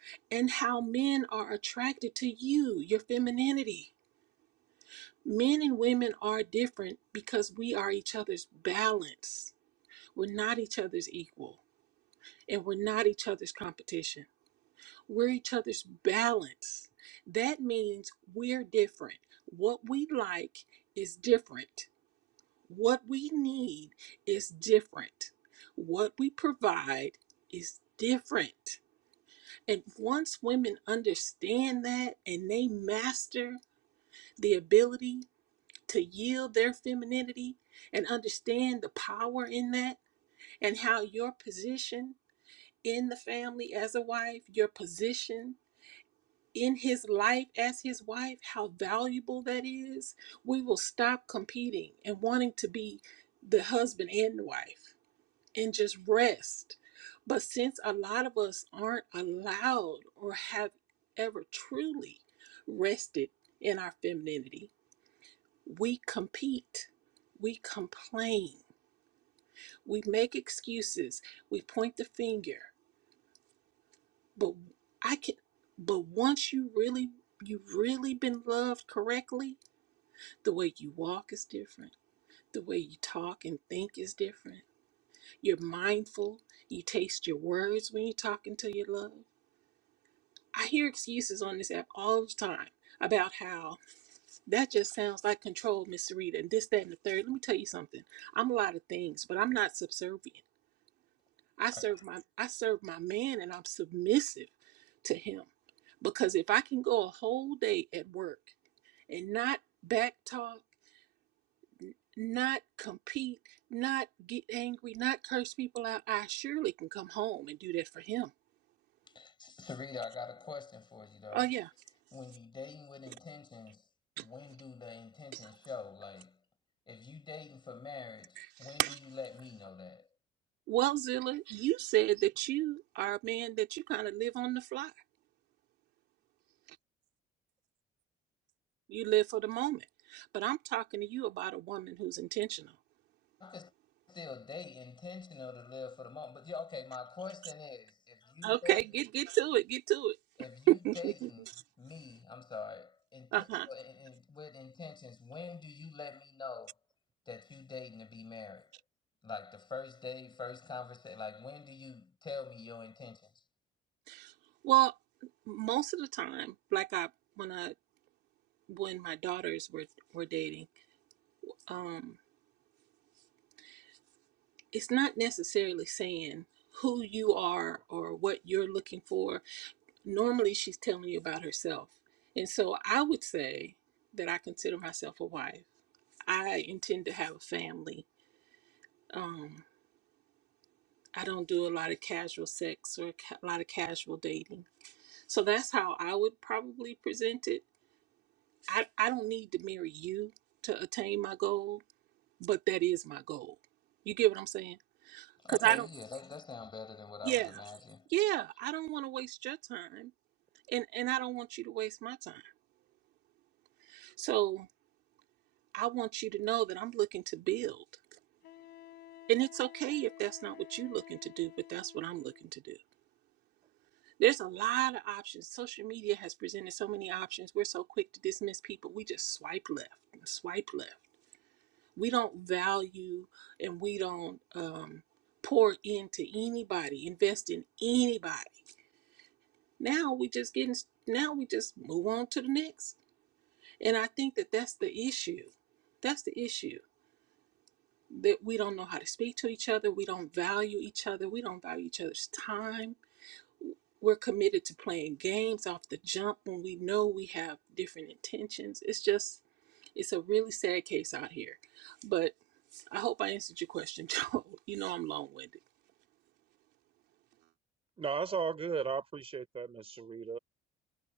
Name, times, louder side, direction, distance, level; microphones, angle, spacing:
voice 1, 0.0-3.9 4.9-9.5 9.9-11.5 12.2-14.2 14.8-19.2 19.5-20.6 21.0-21.9 22.7-27.1 27.5-27.7 28.0-28.8 29.4-33.6 34.1-35.3 35.9-39.9 40.4-42.1 42.5-45.6 45.8-46.0 46.5-54.9 55.5-56.6 56.9-60.7 61.2-62.1 62.4-63.3 63.6-64.7 65.2-65.3 65.7-66.9 67.4-68.6 69.6-72.7 74.4-74.7 75.0-75.3 75.8-79.5 80.1-81.9 82.5-84.6 85.2-86.4 86.7-89.2 90.5-92.7 93.0-93.8 94.5-100.2 101.6-104.5 105.0-105.4 106.0-108.4 109.1-110.6 111.8-113.4 113.7-118.3 121.3-121.7 124.2-124.3 125.3-125.5 128.4-129.0 130.7-134.9 138.9-142.7 148.4-150.2 150.7-151.3 153.3-153.7 164.1-164.3 164.6-164.9 165.5-167.1 167.4-167.7 168.7-169.9 170.1-170.7 171.4-172.2 173.6-173.8 174.7-176.4 176.7-179.7 180.0-181.9 182.4-183.7 184.1-185.6 186.3-188.0 189.1-189.6 191.1-197.6 198.6-200.3 200.6-201.8 202.4-203.5 204.0-204.8 205.1-205.9 207.2-207.5 208.1-210.1 210.7-212.5 213.9-214.7 215.7-217.8 219.3-222.8 224.2-229.9 230.2-230.9 232.0-235.0 235.4-238.4 239.8-242.9 243.6-245.4 246.0-246.8 248.1-252.9 253.2-253.7 254.0-259.4 260.0-262.3 262.7-265.5, right 16 dB, 85° right, 3.2 m, -34 dB
voice 2, 101.7-102.0 119.1-121.5 122.1-123.8 124.2-126.4 126.9-130.1 143.4-143.7 144.1-148.8 150.4-151.5 151.8-156.8 157.3-158.7 159.2-163.3 205.4-208.1, left 5 dB, 25° left, 6.7 m, -46 dB
Wind instrument woodwind instrument, 217.1-217.2 218.4-222.5, left 14 dB, 75° left, 7.4 m, -53 dB
voice 3, 268.0-270.4, right 6 dB, 35° right, 5.0 m, -35 dB
cardioid pair, 110°, 17 cm